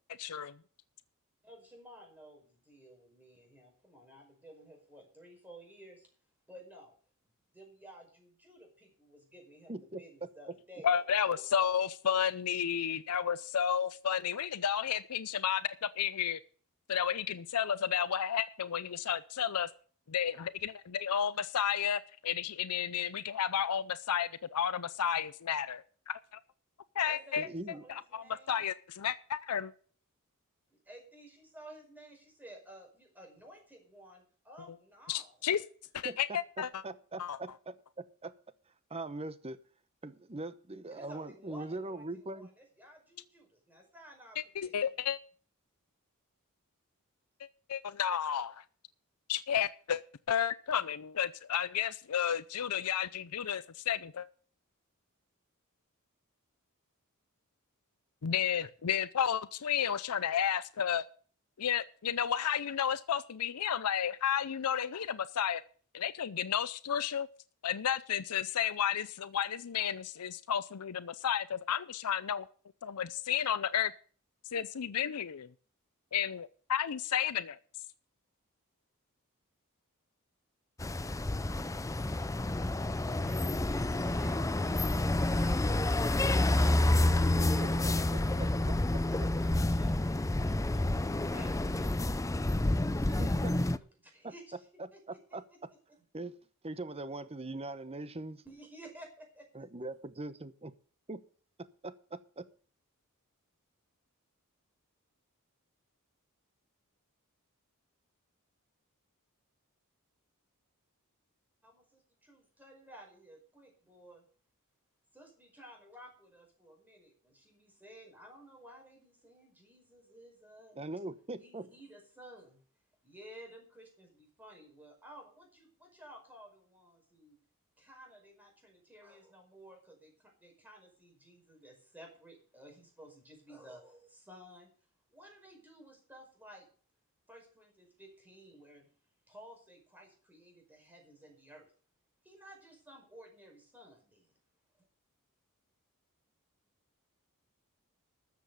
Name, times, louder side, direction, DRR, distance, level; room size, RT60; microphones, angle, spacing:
voice 1, 0.2-0.5 10.8-16.4 16.9-19.7 20.1-26.4 27.0-27.5 27.9-29.7 35.1-35.6 35.9-36.8 37.2-37.4 44.6-45.2 47.7-48.6 49.3-50.0 50.3-54.3 58.2-61.0 61.6-65.6 65.9-67.3 67.6-72.5 72.8-73.9 74.5-75.5 76.1-77.6, left 8 dB, 85° left, 16 dB, 0.6 m, -32 dB
voice 2, 1.4-6.1 6.5-6.9 7.5-11.8 27.0-28.7 30.9-35.6 40.9-44.8 83.2-86.6 89.1-93.8 94.0-95.6 98.4-99.7 111.6-114.3 115.1-120.8 121.4-122.6 123.0-127.4 127.8-134.7 135.1-136.7 137.3-138.9 139.3-141.7 142.2-144.3 144.8-144.9, right 1 dB, 10° right, 2 dB, 5.1 m, -55 dB
voice 3, 9.7-10.0 27.4-27.8 36.0-38.3 38.9-39.6 40.0-42.5 87.4-88.5 88.9-89.0 93.2-93.5 94.8-94.9 95.3-95.4 96.1-96.4 96.6-98.4 99.5-100.7 101.1-101.2 101.8-102.5 120.8-121.7, right 2 dB, 25° right, 13 dB, 1.0 m, -41 dB
sound 1, 80.8-93.8, left 1 dB, 15° left, 0.5 m, -29 dB
13.5 x 7.5 x 6.7 m, 0.43 s
head